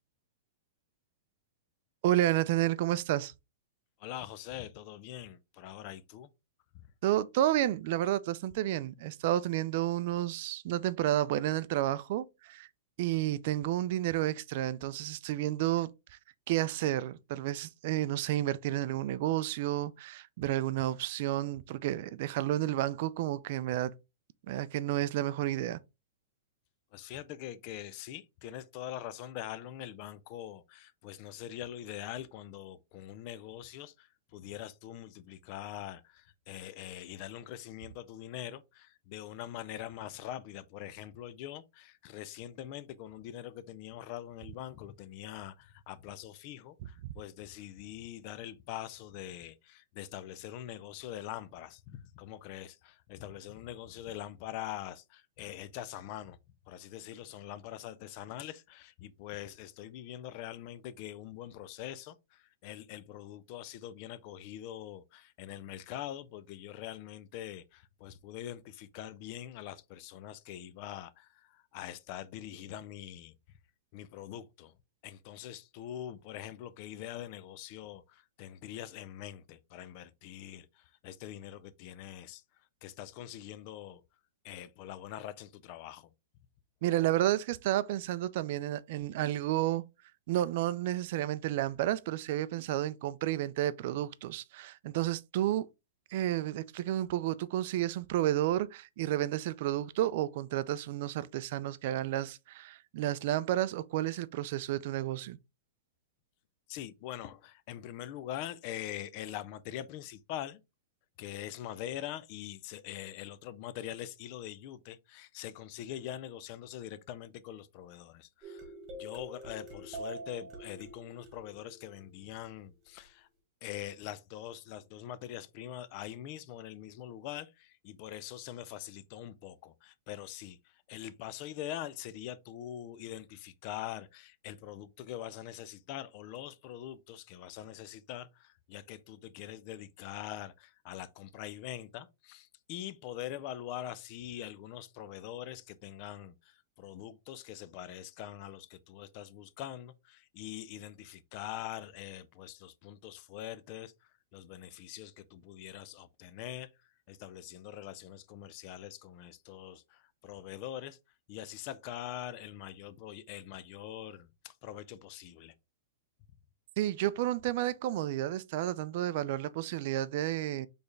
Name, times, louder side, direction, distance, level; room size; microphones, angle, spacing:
voice 1, 2.0-3.3 7.0-12.7 13.0-15.9 16.5-23.9 24.5-25.8 47.0-47.1 86.8-89.8 90.3-95.7 96.1-105.4 166.8-170.7, right 14 dB, 55° right, 0.4 m, -31 dB
voice 2, 4.0-6.3 6.7-6.8 26.9-56.4 56.7-73.3 73.9-74.7 75.0-82.4 82.8-84.0 84.4-86.1 106.7-110.6 111.2-123.3 123.6-153.9 154.3-156.7 157.1-161.0 161.3-165.5, left 12 dB, 45° left, 0.5 m, -43 dB
sound 1, 118.4-122.9, right 1 dB, 25° right, 1.5 m, -46 dB
4.2 x 3.4 x 3.2 m
hypercardioid pair, 145°, 0 cm